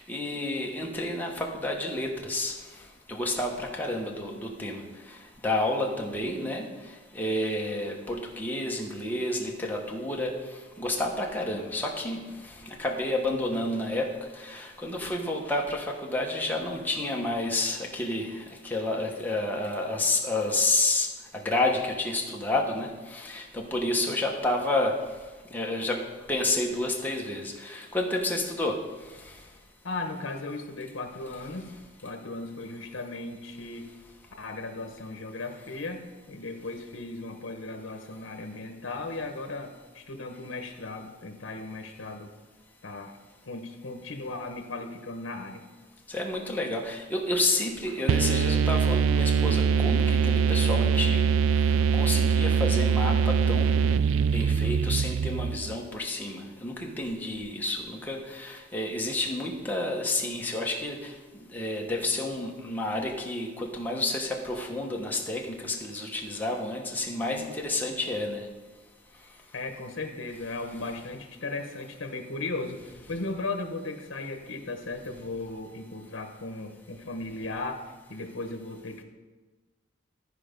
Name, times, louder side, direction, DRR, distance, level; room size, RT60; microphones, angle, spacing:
voice 1, 0.0-2.5 3.1-4.8 5.4-6.7 7.1-10.4 10.8-12.2 12.7-21.1 21.3-25.0 25.5-26.0 26.3-28.8 46.1-51.2 51.6-53.7 54.3-61.1 61.5-68.5, left 2 dB, 10° left, -1 dB, 1.1 m, -30 dB
voice 2, 29.8-31.7 32.0-33.9 34.4-42.3 42.8-43.1 43.5-45.6 69.5-72.8 73.1-79.0, left 2 dB, 70° left, 5 dB, 1.0 m, -36 dB
sound 1, 48.1-55.8, right 6 dB, 85° right, 0.3 m, -23 dB
13.5 x 4.9 x 5.2 m, 1.2 s
head